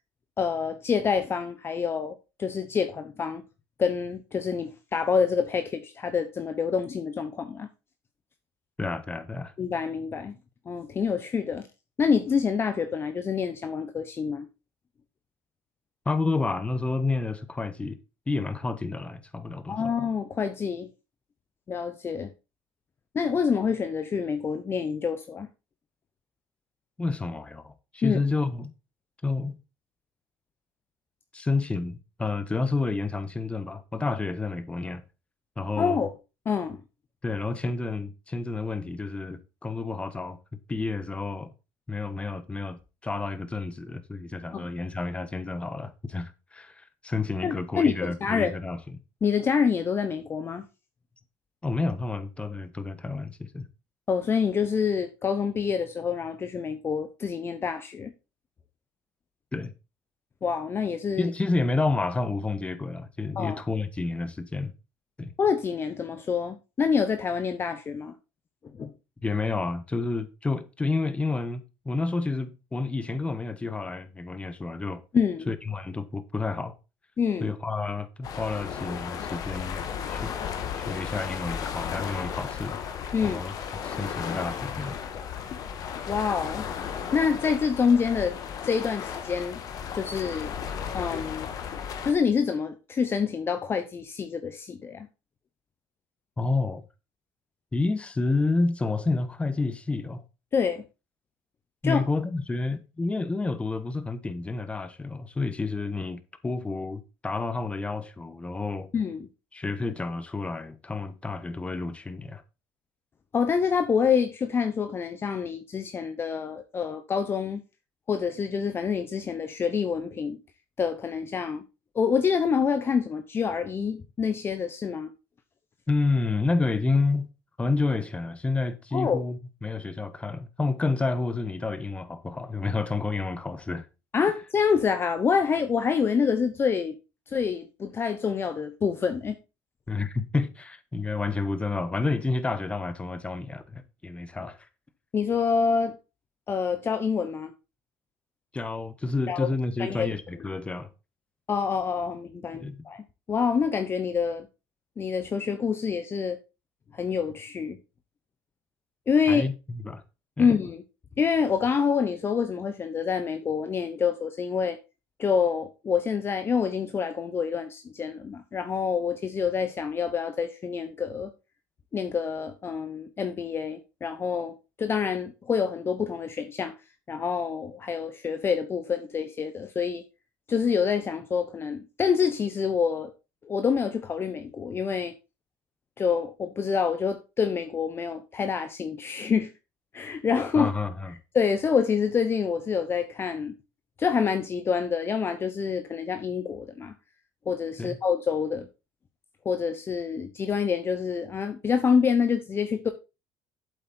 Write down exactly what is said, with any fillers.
呃借贷方还有就是借款方跟就是你打包的这个 package 它的整个流动性的状况啦。对啊对啊对啊，明白明白，哦，挺有趣的。那你之前大学本来就是念相关科系吗？差不多吧，那时候念的是会计，也蛮靠近的来，差不了多少。哦，会计，了解。那你为什么会选择去美国念研究所啊？为什么哟？其实就、嗯、就申请，呃，主要是为了延长签证吧。我大学也是在美国念，然后，哦、嗯，对，然后签证签证的问题就是工作不好找，毕业的时候没有没有没有抓到一个正职，所以就想说延长一下签证好了，这样申请一个国立的国立的大学。你的家人也都在美国吗？哦，没有，他们都在都在台湾，其实。哦，所以你就是高中毕业的时候，然后就去美国自己念大学。对。哇，那也是。其实也没到马上无缝接轨啦，其实也拖了几年的时间。对。拖了几年？怎么说？那你有在台湾念大学吗？也没有啊，就是就就因为英文，我那时候其实我以前根本没有计划来美国念书啊，就嗯，所以英文都不不太好，嗯，所以花花了几年时间去学一下英文，考一下英文考试，嗯，申请大学。哇哦，那在这中间的这一段时间，就是嗯，就是你是怎么去申请到会计系这个系的呀？哦。其实怎么申请到会计系哦？对，美国大学因为因为有读的不是很顶尖的大学哦，所以其实你托福达到他们的要求，然后嗯，学费缴得出来，他们大学都会录取你啊。哦，但是他不会去看说，可能像你之前的呃高中，或者是就是反正你之前的学历文凭的，可能像我我记得他们会看什么 G R E 那些的是吗？嗯，那个已经很久以前了，现在几乎没有学校看了。Oh. 他们更在乎的是你到底英文好不好，有没有通过英文考试啊？这样子啊，我还我还以为那个是最最不太重要的部分呢、欸。应该完全不重要，反正你进去大学，他们还从头教你啊，也没差。你说呃教英文吗？教就是就是那些专业学科这样。哦哦哦，明白明白。哇，那感觉你的你的求学故事也是很有趣，因为嗯，因为我刚刚会问你说为什么会选择在美国念研究所，是因为就我现在因为我已经出来工作一段时间了嘛，然后我其实有在想要不要再去念个念个嗯 M B A， 然后就当然会有很多不同的选项，然后还有学费的部分这些的，所以就是有在想说可能，但是其实我我都没有去考虑美国，因为就我不知道，我就对美国没有太大的兴趣。然后嗯嗯嗯对，所以我其实最近我是有在看，就还蛮极端的，要么就是可能像英国的嘛，或者是澳洲的，或者是极端一点就是啊比较方便，那就直接去对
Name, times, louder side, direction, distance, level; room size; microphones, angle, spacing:
voice 1, 0.4-3.4 3.8-7.7 9.6-10.3 10.7-11.7 12.0-14.5 19.7-20.9 21.7-22.3 23.1-25.5 28.0-28.2 35.8-36.1 36.5-36.8 44.5-44.7 47.4-48.6 49.2-50.6 54.1-58.1 60.4-61.3 63.4-63.6 65.4-68.1 68.7-68.9 75.1-75.5 77.2-77.5 83.1-83.4 86.1-86.7 87.1-89.6 89.9-90.6 90.9-91.5 92.0-95.1 100.5-100.8 101.8-102.0 108.9-109.3 113.3-117.6 118.1-120.4 120.8-121.6 121.9-125.1 128.9-129.2 134.1-137.0 137.3-139.4 145.1-146.0 146.5-147.5 149.3-149.5 149.8-150.1 151.5-153.0 153.3-154.5 155.0-156.4 156.9-157.8 159.1-159.4 160.4-160.8 161.2-164.8 165.2-171.3 171.9-176.8 177.1-180.0 180.5-183.1 183.4-185.2 186.0-189.5 189.9-190.7 191.3-193.5 194.0-196.9 197.5-198.7 199.4-202.9, left 6 dB, 30° left, 0.9 m, -27 dB
voice 2, 8.8-9.5 16.0-18.0 18.3-19.9 27.0-28.7 29.2-29.6 31.3-35.0 35.6-36.0 37.2-40.4 40.7-41.5 41.9-48.8 51.6-53.7 59.5-59.7 61.2-64.7 65.2-65.3 69.2-75.0 75.5-76.8 77.4-80.3 80.7-82.8 83.2-83.5 83.8-85.0 96.4-96.8 97.7-100.2 101.8-108.9 109.5-112.4 125.9-127.3 127.6-133.9 139.9-144.6 148.5-150.9 152.6-152.8 159.3-160.0 160.4-160.5 190.5-191.2 197.8-198.0, left 3 dB, 15° left, 1.3 m, -30 dB
sound 1, 78.2-92.1, left 8 dB, 50° left, 1.7 m, -35 dB
8.2 x 7.7 x 4.4 m
cardioid pair, 115°, 8 cm